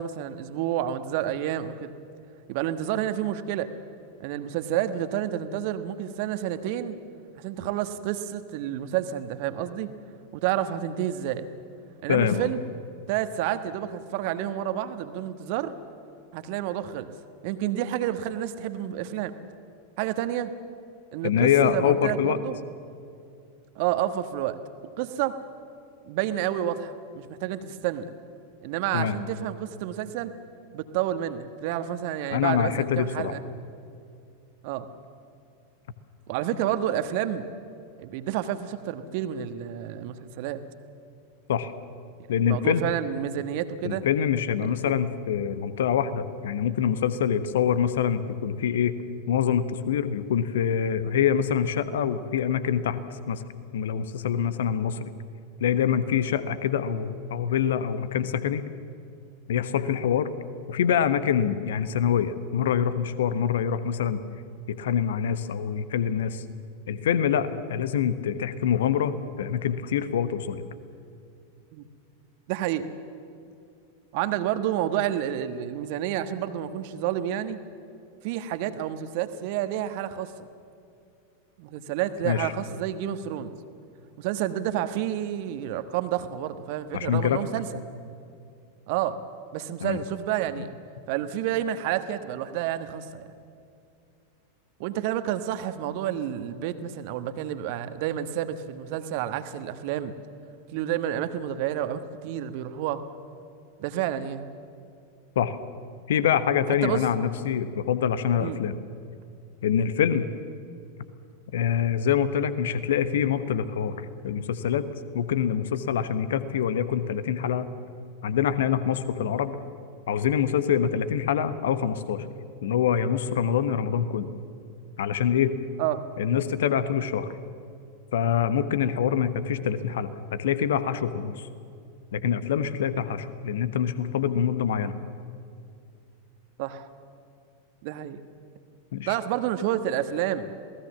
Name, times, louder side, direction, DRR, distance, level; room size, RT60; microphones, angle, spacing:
voice 1, 0.0-1.9 2.5-3.7 4.2-6.9 7.3-9.9 10.3-11.5 12.0-12.6 13.1-15.7 16.3-17.1 17.4-19.3 20.0-20.5 21.1-22.6 23.7-24.6 25.0-25.4 26.0-28.1 28.6-30.3 30.7-33.4 34.6-34.9 36.3-37.5 38.0-40.6 42.5-44.1 71.7-71.8 72.5-72.9 74.1-77.6 78.2-80.5 81.6-83.5 84.2-87.7 88.9-89.2 89.5-90.7 91.1-93.3 94.8-100.1 100.7-103.0 103.8-104.5 106.7-107.0 108.4-108.6 125.8-126.0 136.6-136.9 137.8-138.2 139.1-140.5, right 11 dB, 45° right, 10 dB, 1.3 m, -29 dB
voice 2, 12.1-12.5 21.2-22.4 28.9-29.2 32.3-33.3 41.5-41.7 42.3-42.9 43.8-48.9 49.3-53.0 53.3-53.4 53.7-55.1 55.6-58.6 59.5-60.3 60.7-64.2 64.7-66.4 66.9-70.6 82.2-82.5 86.9-87.4 89.8-90.0 90.6-90.7 105.3-105.6 106.1-108.7 109.6-110.3 111.5-114.9 115.1-117.7 118.2-119.6 120.1-122.2 122.6-124.3 125.0-125.5 126.2-127.3 128.1-131.5 132.1-134.9 138.9-139.1, left 8 dB, 60° left, 13 dB, 1.2 m, -25 dB
27.5 x 18.5 x 7.2 m, 2.6 s
figure-of-eight pair, 90°, 0 cm